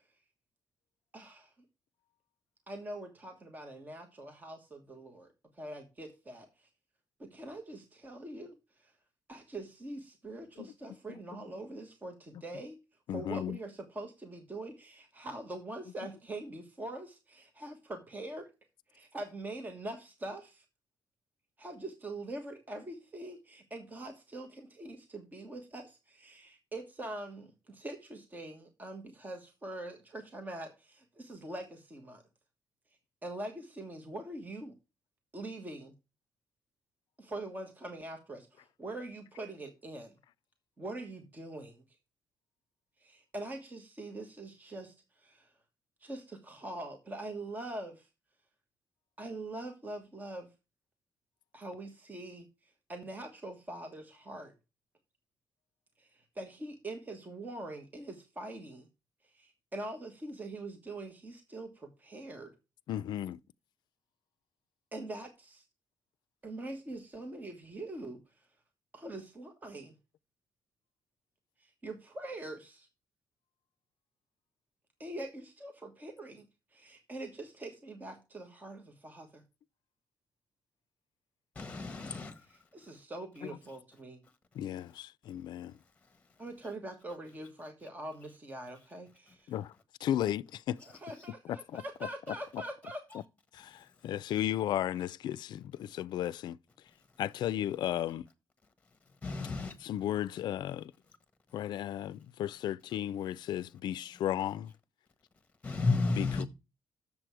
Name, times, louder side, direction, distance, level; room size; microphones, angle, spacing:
voice 1, 1.1-1.5 2.7-5.3 5.6-6.7 7.2-8.9 9.3-12.7 13.1-18.5 18.9-20.6 21.6-32.2 33.2-34.7 35.3-35.9 37.2-40.1 40.8-41.8 43.0-45.5 46.0-48.1 49.2-50.5 51.5-54.5 56.0-58.9 59.3-62.5 64.9-65.6 66.4-68.2 68.9-69.9 71.6-72.9 75.0-76.5 76.7-79.4 82.5-84.2 86.4-89.5 90.8-93.2, right 2 dB, 25° right, 1.4 m, -43 dB
voice 2, 13.1-13.6 62.9-63.4 83.4-83.5 84.6-85.7 89.5-89.7 90.0-90.8 91.5-91.8 92.3-92.4 93.5-96.6 97.2-98.2 99.8-100.9 101.5-104.7 106.2-106.5, left 11 dB, 75° left, 0.4 m, -34 dB
voice 3, 81.5-82.4 99.2-99.7 105.6-106.4, left 3 dB, 20° left, 1.4 m, -31 dB
7.6 x 7.1 x 4.7 m
cardioid pair, 130°, 7 cm